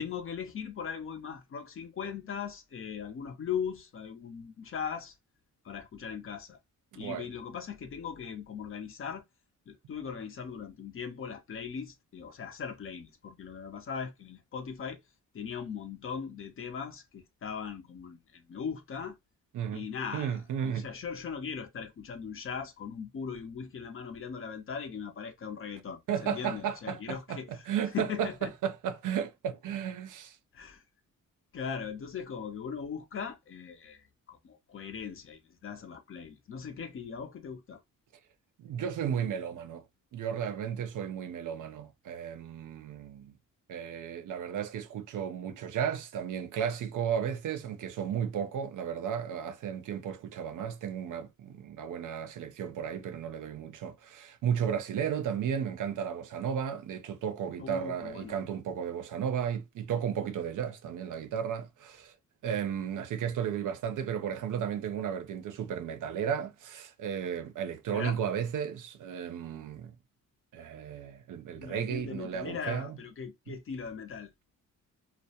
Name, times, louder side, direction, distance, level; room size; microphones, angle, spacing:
voice 1, 0.0-5.2 5.6-6.6 7.0-9.2 9.7-15.0 15.3-19.2 19.7-27.7 27.9-28.5 30.5-30.8 31.5-37.8 57.6-58.3 67.9-68.2 71.6-74.3, left 6 dB, 40° left, 0.5 m, -39 dB
voice 2, 6.9-7.3 19.5-19.8 20.1-20.9 26.1-27.4 27.7-28.3 28.6-30.4 38.6-39.8 40.1-43.3 43.7-62.1 62.4-69.9 70.5-72.9, right 8 dB, 65° right, 0.5 m, -34 dB
2.2 x 2.1 x 2.6 m
cardioid pair, 130°, 33 cm